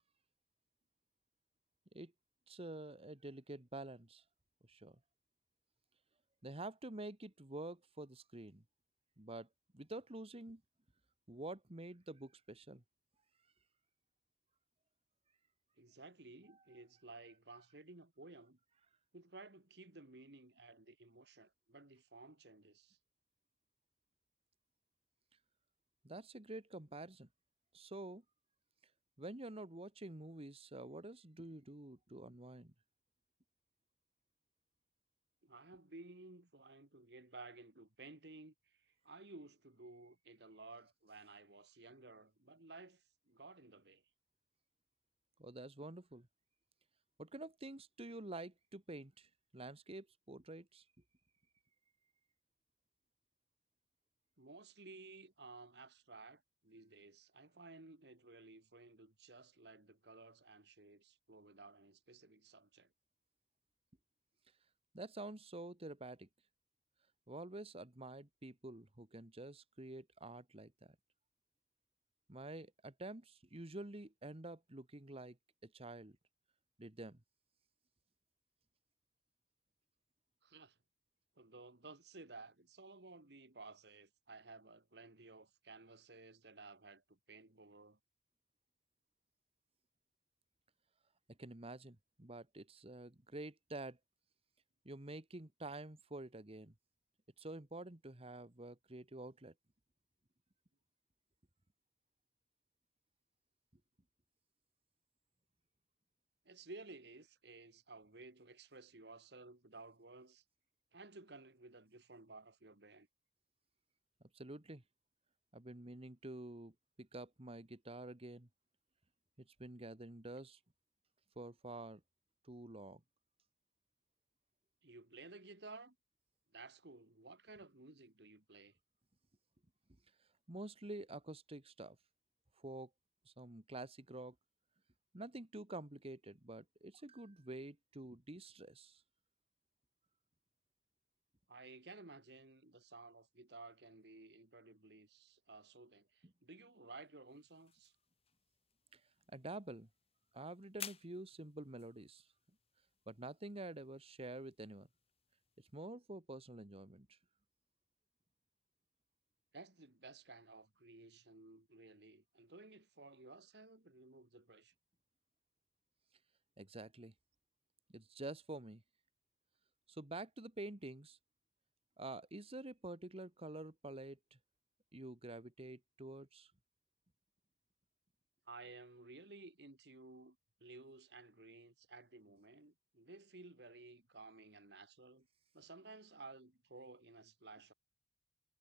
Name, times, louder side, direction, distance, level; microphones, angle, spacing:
voice 1, 2.5-4.2 4.7-5.0 6.4-8.6 9.2-9.5 9.7-10.6 11.3-12.8 26.0-27.3 27.7-28.2 29.2-32.7 45.4-46.3 47.2-50.8 64.9-66.3 67.3-70.7 72.3-75.4 75.6-76.2 76.8-77.2 91.4-94.0 94.8-96.7 97.4-99.5 114.3-114.8 115.5-118.5 119.4-120.6 121.3-122.0 122.4-123.0 130.2-132.0 132.6-132.9 133.2-134.3 135.1-139.0 148.9-149.0 149.3-149.9 150.3-152.3 153.1-154.9 155.6-157.2 166.6-167.1 167.9-168.8 169.9-171.2 172.0-174.4 174.9-176.5, right 2 dB, 35° right, 1.6 m, -49 dB
voice 2, 15.8-18.6 19.1-23.0 35.4-44.1 54.4-62.9 80.4-80.8 81.4-88.0 106.5-110.4 110.9-113.1 124.8-126.0 126.5-128.8 141.5-147.9 159.5-164.7 178.5-185.3 185.5-187.7, right 3 dB, 65° right, 2.0 m, -56 dB
sound 1, 147.3-155.8, left 8 dB, 35° left, 5.5 m, -57 dB
head